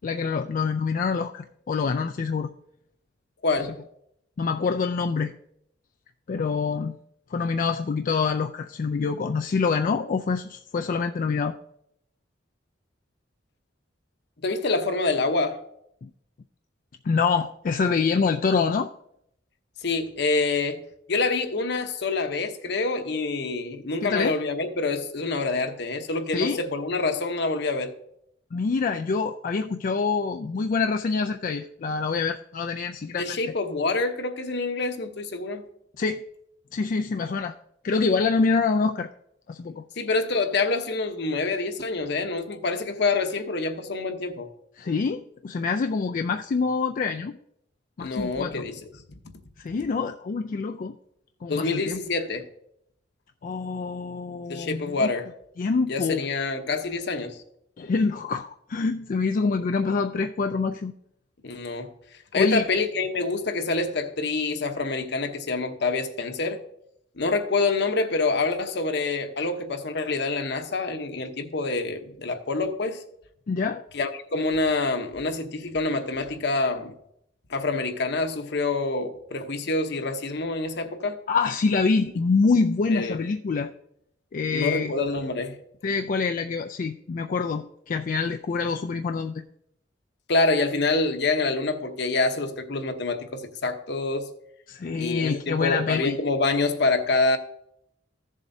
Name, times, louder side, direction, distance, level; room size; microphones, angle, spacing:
voice 1, 0.0-2.5 4.4-5.3 6.3-7.0 7.3-11.6 16.0-16.1 17.0-18.9 24.0-24.4 26.3-26.6 28.5-33.3 36.0-36.2 36.7-37.6 37.8-39.1 39.5-39.8 44.8-47.4 48.0-48.6 49.6-51.0 51.4-52.0 53.4-55.1 55.6-56.2 57.8-60.9 62.3-62.7 73.5-73.8 81.3-83.7 84.3-85.0 85.8-89.4 94.7-96.2, left 4 dB, 45° left, 0.4 m, -26 dB
voice 2, 3.4-3.8 14.4-15.6 19.8-20.8 21.1-27.9 33.2-35.6 40.0-44.5 48.0-48.8 51.5-52.5 54.5-55.3 55.9-57.4 61.4-61.9 62.3-66.6 67.2-73.0 73.9-76.9 77.5-81.2 82.9-83.2 84.5-85.5 90.3-94.3 94.9-97.4, left 3 dB, 65° left, 0.9 m, -26 dB
14.5 x 7.2 x 2.7 m
head